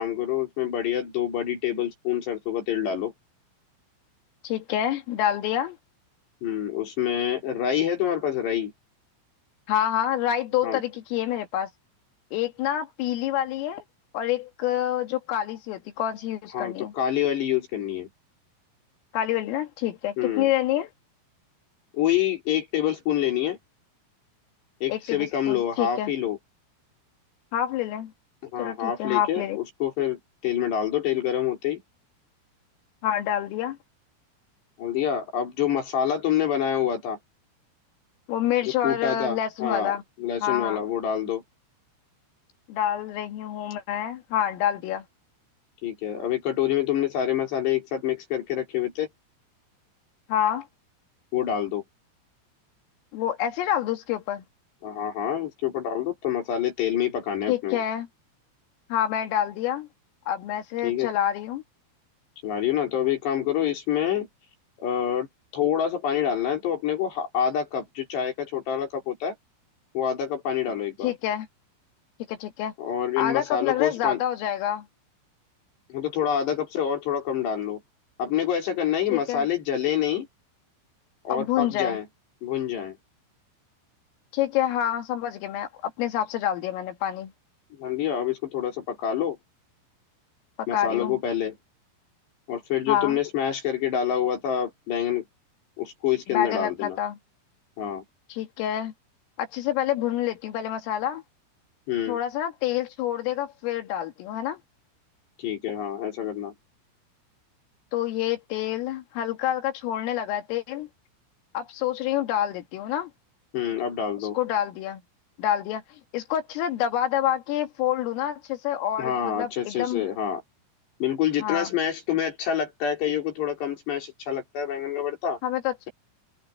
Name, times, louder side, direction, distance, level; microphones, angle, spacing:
voice 1, 0.0-3.1 6.4-8.7 10.6-10.8 16.5-18.1 20.2-20.5 21.9-23.6 24.8-26.4 28.5-31.8 34.8-37.2 38.7-41.4 45.8-49.1 51.3-51.8 54.8-57.8 60.8-61.1 62.4-64.3 64.8-65.3 65.5-69.3 69.9-71.1 72.8-74.2 75.9-77.8 78.2-80.3 81.3-82.1 82.4-83.0 87.8-89.4 90.7-91.6 92.5-95.2 95.8-97.0 97.8-98.0 101.9-102.2 105.4-106.5 113.5-114.4 119.0-120.4 121.0-125.4, left 9 dB, 55° left, 5.8 m, -27 dB
voice 2, 4.4-5.8 9.7-11.7 12.3-13.8 14.1-16.9 19.1-20.9 24.9-26.1 27.5-28.1 28.6-29.6 33.0-33.8 38.3-40.0 40.4-40.8 42.7-45.0 50.3-50.7 53.1-54.4 57.5-58.1 58.9-59.9 60.3-61.6 71.0-71.5 72.3-72.7 73.2-74.9 79.1-79.5 81.3-82.0 84.3-87.3 90.6-91.2 92.9-93.2 96.3-97.2 98.3-98.9 99.4-101.2 102.1-104.6 107.9-110.9 111.5-113.1 114.3-115.0 115.4-115.8 116.1-120.0 121.4-121.7 125.4-125.9, left 11 dB, 80° left, 4.7 m, -27 dB
omnidirectional pair, 5.9 m